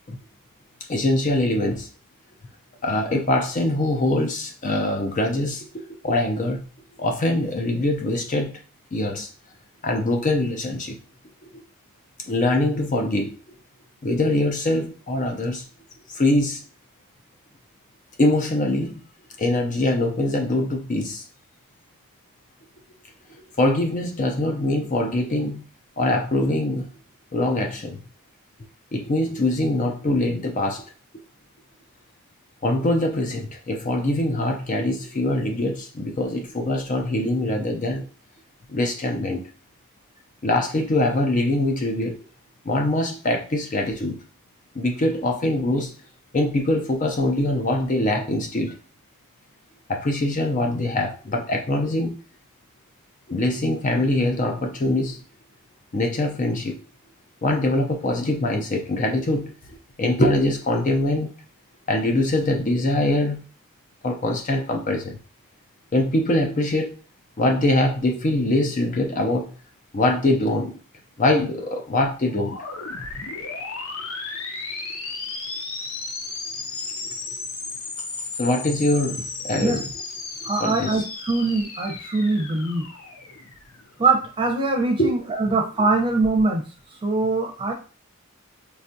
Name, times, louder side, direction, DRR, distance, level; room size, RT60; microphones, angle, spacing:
voice 1, 0.9-1.9 2.8-6.7 7.0-8.6 8.9-9.3 9.8-11.0 12.3-13.4 14.0-15.6 16.1-16.6 18.2-18.9 19.4-21.2 23.3-25.6 26.0-26.9 27.3-28.0 28.9-30.8 32.6-38.1 38.7-39.4 40.4-42.2 42.6-44.2 44.7-45.9 46.3-48.8 49.9-52.2 53.3-55.2 55.9-56.8 57.4-59.5 60.0-61.3 61.9-63.4 64.0-65.2 65.9-66.9 67.4-69.5 69.9-70.7 71.2-72.6 77.0-77.1 78.4-79.9 80.6-81.0 85.0-85.1, left 1 dB, 35° left, 3 dB, 0.5 m, -23 dB
sound 1, 72.3-84.0, left 3 dB, 75° left, 0.7 m, -34 dB
voice 2, 80.4-82.9 84.0-86.6 87.0-87.7, right 3 dB, 25° right, 2 dB, 0.6 m, -22 dB
4.3 x 2.3 x 2.7 m, 0.37 s
head